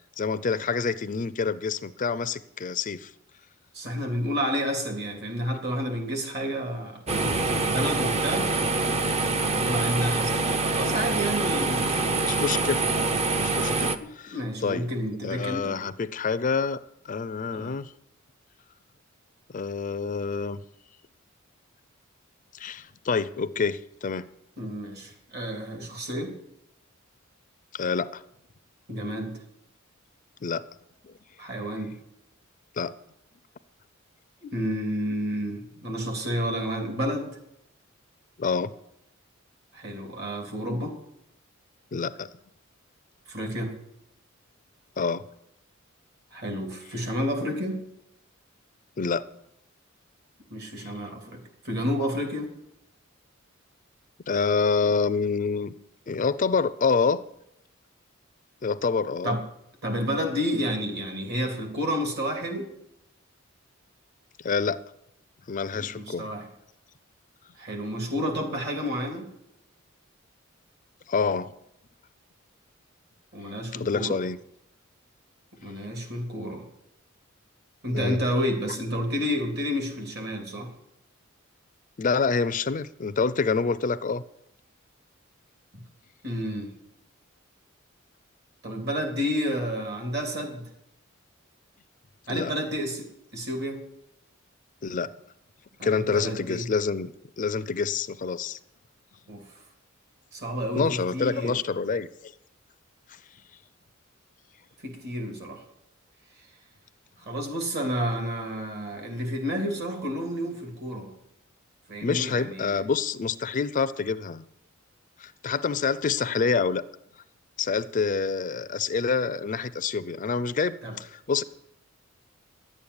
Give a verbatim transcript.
زي ما قلت لك حاجه زي تنين كده بجسم بتاعه ماسك آه، سيف. بس احنا بنقول عليه اسد يعني، فاهمني؟ حتى لو احنا بنجس حاجه بلد وبتاع، بنقول عليها اسد. خلاص عادي يعني. مش مشكله، مش مشكله. ماشي، طيب ممكن تبيك انت. أه هبيك حاجه. أه أه طيب اوكي تمام. ماشي. آه شخصيه؟ أه لا. جماد؟ لا. حيوان؟ لا. مم، ولا شخصيه ولا جماد. بلد؟ اه. حلو. آه في اوروبا؟ لا. افريقيا؟ اه. حلو. في شمال افريقيا؟ لا. مش في شمال افريقيا. في جنوب افريقيا؟ أم... يعتبر اه يعتبر اه طب طب البلد دي يعني يعني هي في الكوره مستوى حلو؟ آه، لا ملهاش في مش الكورة. مستوى حلو. مشهوره طب بحاجه معينه؟ اه. وملهاش في فاضل لك الكوره. سؤالين. ملهاش في الكوره. انت انت مم. ويت بس، انت قلت لي قلت لي مش في الشمال صح؟ لا لا هي مش شمال، انت قلت جنوب قلت لك اه. امم طب البلد دي آه، عندها سد؟ هل لا. البلد دي إث- اثيوبيا؟ لا كده طب انت لازم البلد تجس، دي، لازم لازم تجس خلاص. اوف، صعبة قوي، في اتناشر قلت لك، كتير. اتناشر قليل. في كتير بصراحة. خلاص بص، انا انا اللي في دماغي بصراحة كلهم ليهم في الكورة، فاهمني مش هيبقى، يعني. بص مستحيل تعرف تجيبها. انت حتى ما سألتش ساحلية او لا، سألت آه، أسئلة ناحية اثيوبيا، انا مش جايب. طب بص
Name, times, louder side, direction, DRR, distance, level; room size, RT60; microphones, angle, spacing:
voice 1, 0.2-3.1 11.6-12.8 13.3-14.9 15.2-16.8 17.0-17.9 19.5-20.6 22.5-24.3 27.7-28.2 30.4-30.6 31.0-31.1 32.8-32.9 38.4-38.7 41.9-42.3 45.0-45.2 49.0-49.3 50.8-50.9 54.3-55.7 56.1-57.2 58.6-59.4 64.4-64.8 65.5-66.3 71.1-71.5 73.7-74.4 77.9-78.2 82.0-84.2 92.3-92.5 94.8-95.1 95.8-98.6 100.8-102.3 103.1-103.2 112.0-114.4 115.2-116.8 117.6-121.4, left 5 dB, 40° left, 14 dB, 0.5 m, -27 dB
voice 2, 3.7-9.1 9.5-12.2 14.3-15.8 17.5-17.7 24.6-26.3 28.9-29.3 31.4-31.9 34.4-37.4 39.7-41.0 43.3-43.7 46.3-47.8 50.5-52.5 59.2-59.4 59.8-62.7 65.8-66.4 67.6-69.3 73.3-74.2 75.6-76.6 77.8-80.7 86.2-86.7 88.6-90.7 92.3-93.8 95.8-96.6 99.3-99.4 100.3-101.5 104.8-105.6 107.2-111.1 111.9-112.8 120.8-120.9, equal, 55° right, 3 dB, 3.1 m, -30 dB
sound 1, 7.1-14.0, right 3 dB, 30° right, 0.7 m, -25 dB
11.0 x 8.6 x 9.7 m, 0.80 s
head